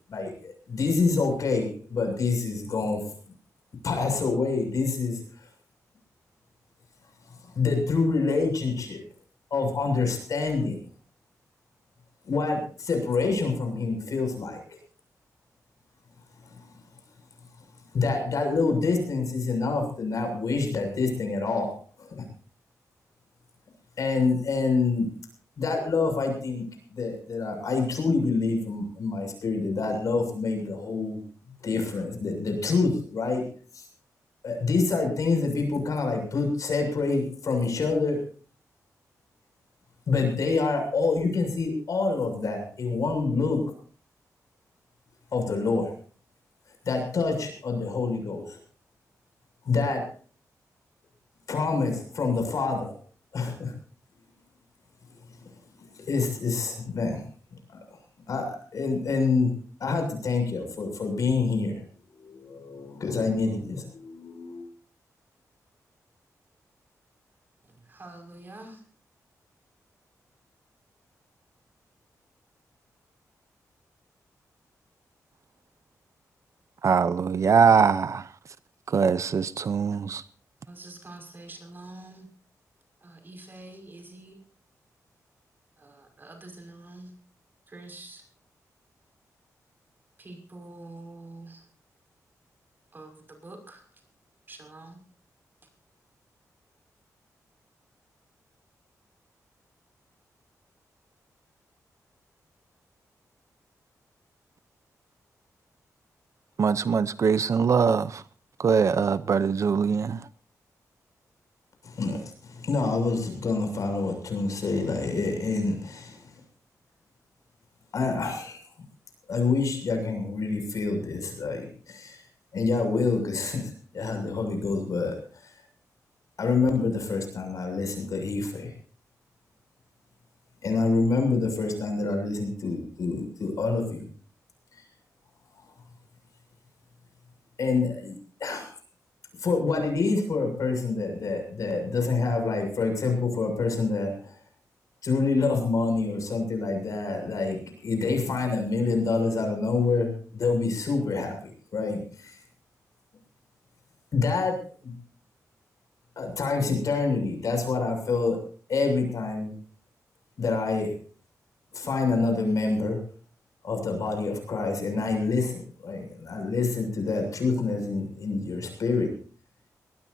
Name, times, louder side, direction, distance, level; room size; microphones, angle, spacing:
voice 1, 0.1-3.1 3.8-5.2 7.6-9.0 9.5-10.8 12.3-14.6 17.9-21.7 22.0-22.3 24.0-25.1 25.6-26.6 26.9-31.2 31.6-33.4 33.7-33.9 34.4-38.2 40.1-43.6 45.3-45.9 46.9-48.6 49.7-50.0 51.5-53.0 53.3-53.7 56.1-57.2 57.7-57.8 58.3-59.5 59.8-61.8 62.1-64.7 111.8-116.2 117.9-118.6 119.3-122.2 122.5-125.2 126.4-128.7 130.6-134.1 137.6-138.7 139.4-144.3 145.0-152.4 154.1-154.6 154.8-155.0 156.2-158.4 158.7-159.5 160.4-161.0 161.7-163.0 163.6-169.1, left 4 dB, 65° left, 6.9 m, -27 dB
voice 2, 67.9-68.8 80.7-82.3 83.0-84.4 85.8-87.1 87.7-88.2 90.2-91.6 92.9-93.8 94.5-95.0, right 2 dB, 35° right, 5.7 m, -45 dB
voice 3, 76.8-78.2 78.9-80.2 106.6-108.2 108.6-110.2, right 6 dB, 55° right, 0.6 m, -22 dB
23.0 x 18.5 x 2.7 m
wide cardioid pair, 120°, 6 cm